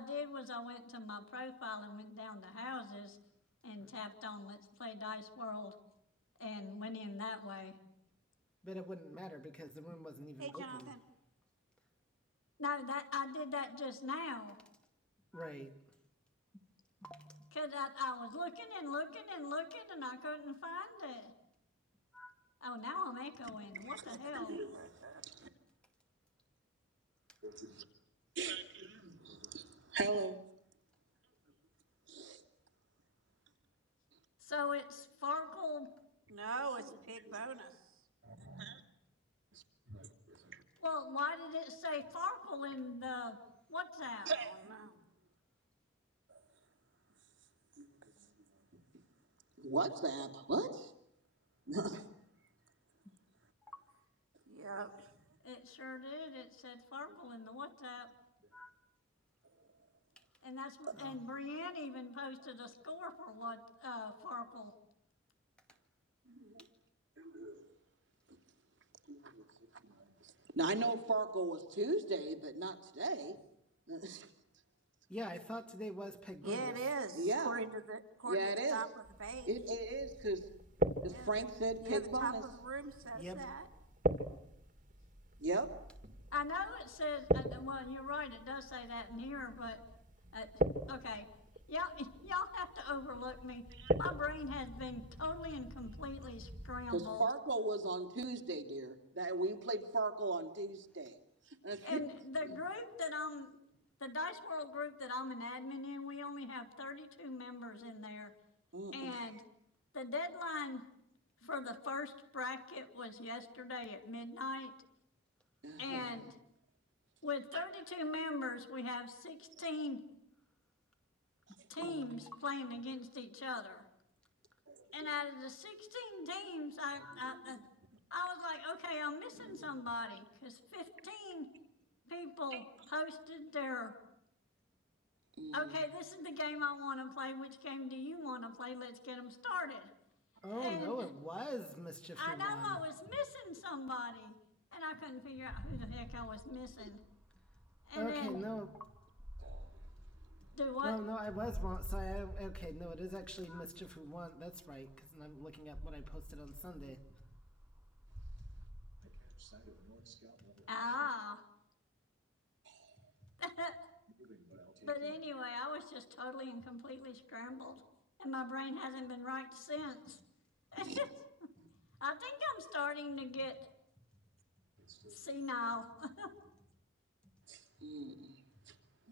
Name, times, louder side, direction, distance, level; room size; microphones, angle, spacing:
voice 1, 0.0-3.2 3.6-5.7 6.4-7.8 12.6-14.6 17.5-21.2 22.6-24.6 34.4-35.9 40.8-43.4 43.7-44.3 55.4-58.1 60.4-64.7 86.3-89.8 90.3-90.5 90.9-91.3 91.7-93.6 94.0-97.3 101.8-103.6 104.0-108.3 108.9-109.4 109.9-110.9 111.4-114.7 115.8-116.3 117.2-120.0 121.7-123.8 124.9-127.6 128.1-131.5 132.1-133.9 135.5-139.9 140.5-141.1 142.1-144.3 144.7-147.0 147.9-148.4 150.5-151.0 160.7-161.4 163.4-163.8 164.8-167.8 168.2-170.2 170.7-171.1 172.0-173.6 175.1-176.3, left 3 dB, 75° left, 3.4 m, -41 dB
voice 2, 8.6-10.9 15.3-15.7 17.0-17.4 22.1-22.3 53.7-53.8 58.5-58.7 60.9-61.2 75.1-76.7 83.1-83.4 121.8-122.2 127.0-127.2 140.4-142.8 145.5-146.0 147.9-148.7 150.8-157.0, equal, 5° left, 2.1 m, -45 dB
voice 3, 10.4-11.0 24.7-25.2 32.2-32.4 36.3-37.9 44.1-45.0 54.5-55.1 76.4-79.5 81.1-81.3 81.8-83.7, right 4 dB, 85° right, 2.8 m, -42 dB
voice 4, 23.7-25.1 27.4-27.5 28.4-30.4 32.1-32.4 37.3-37.4 38.2-38.8 39.5-40.6 44.3-44.7 46.3-46.4 47.8-47.9 48.2-48.3 49.6-50.9 51.7-52.0 57.1-57.2 66.3-66.6 67.2-67.7 69.1-69.4 69.8-73.4 73.9-74.3 77.2-77.6 78.3-78.8 79.5-80.5 81.0-82.4 85.4-85.8 93.8-93.9 96.9-101.2 101.6-102.0 108.7-109.2 115.6-116.2 117.5-117.6 121.8-122.0 124.7-125.1 129.4-129.6 132.5-132.6 135.4-135.8 140.6-140.7 146.0-146.1 149.4-149.7 159.2-160.7 162.6-162.9 164.2-165.1 170.8-171.0 174.9-175.1 177.5-178.4 178.7-178.8, right 2 dB, 60° right, 3.0 m, -39 dB
sound 1, 79.0-97.0, right 1 dB, 40° right, 2.8 m, -42 dB
sound 2, 145.5-159.9, equal, 10° right, 1.6 m, -49 dB
27.5 x 27.0 x 8.0 m
head